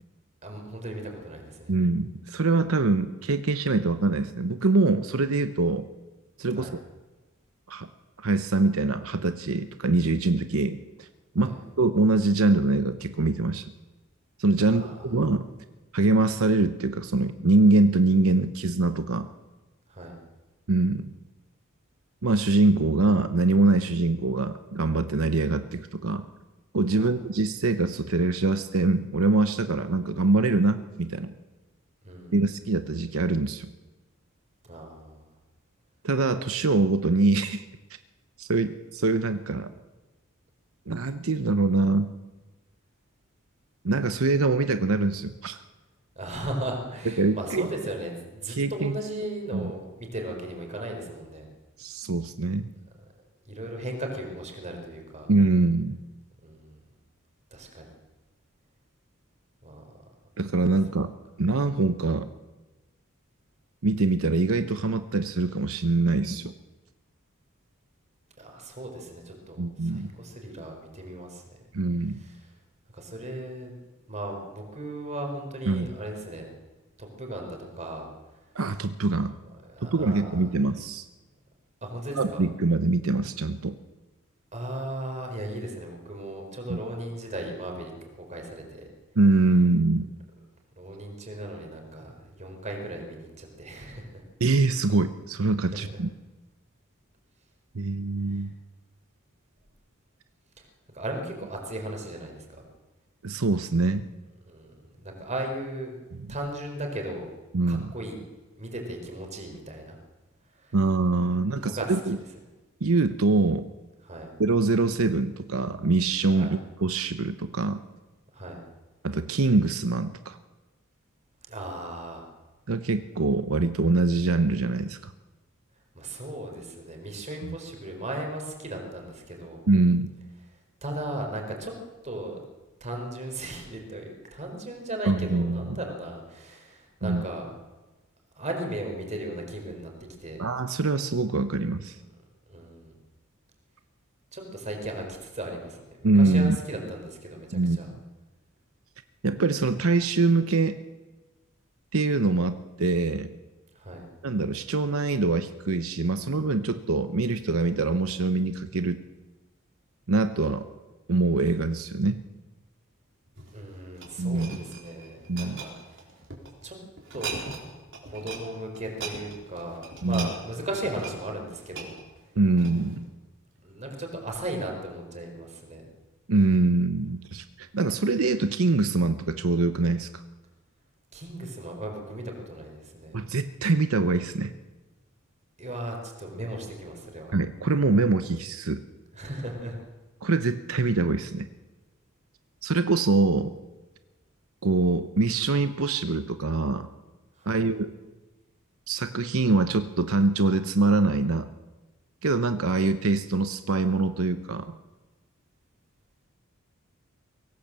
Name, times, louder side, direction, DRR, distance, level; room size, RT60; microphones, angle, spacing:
voice 1, 0.4-1.7 6.5-6.7 11.4-11.6 14.6-15.1 19.9-20.2 27.0-27.1 32.0-32.4 34.6-35.2 46.2-51.5 53.5-55.3 56.4-56.8 57.5-57.9 59.6-59.8 68.4-71.4 72.2-72.3 72.9-73.8 74.1-76.5 77.0-78.1 79.7-80.6 81.8-82.4 84.5-87.9 88.3-88.9 90.8-94.2 95.9-96.0 98.3-98.4 100.9-102.5 104.5-106.0 106.3-107.3 107.7-108.2 108.6-110.0 110.6-110.8 111.5-112.2 114.0-114.3 116.4-116.5 118.3-118.6 121.5-122.2 125.9-129.6 130.8-131.7 132.0-132.4 132.8-137.5 138.4-139.9 140.2-140.4 142.5-142.9 144.3-147.9 153.7-154.0 163.5-165.7 166.6-166.8 167.1-167.4 168.0-172.0 173.6-175.8 181.1-183.1 185.6-187.4 189.1-189.8 197.4-197.7, right 1 dB, 35° right, 3 dB, 4.5 m, -36 dB
voice 2, 1.7-5.9 6.4-6.7 7.7-7.9 8.2-11.1 11.3-13.7 14.4-15.5 15.9-19.3 20.7-21.1 22.2-26.2 26.7-31.3 32.3-33.7 36.0-37.6 38.4-39.7 40.9-42.1 43.8-45.6 47.2-47.7 48.5-48.9 49.5-49.7 51.8-52.7 55.3-56.0 60.4-61.1 61.4-62.3 63.8-66.5 69.6-70.1 71.7-72.2 75.7-75.9 78.5-79.3 79.8-81.0 82.2-83.7 86.7-86.8 89.2-90.1 94.4-96.1 97.7-98.5 103.2-104.1 107.5-107.9 110.7-112.2 112.8-113.7 114.4-117.8 119.0-120.4 122.7-125.1 127.4-127.5 129.7-130.1 135.1-135.8 137.0-137.2 140.4-142.0 146.0-146.6 147.5-147.8 149.2-150.8 151.9-153.3 154.2-159.0 160.1-160.7 161.1-162.2 164.2-164.6 165.3-165.6 170.0-170.3 172.4-173.0 176.3-180.2 183.1-184.5 187.3-188.8 190.2-191.5 192.6-193.5 194.6-196.9 197.5-197.9 198.9-201.5 202.2-204.7, right 3 dB, 90° right, 10 dB, 0.8 m, -24 dB
sound 1, 163.3-166.5 167.0-167.7 167.9-168.4 168.7-173.0 173.6-173.7, right 4 dB, 65° right, 4.7 m, -39 dB
23.0 x 17.5 x 7.6 m, 1.2 s
head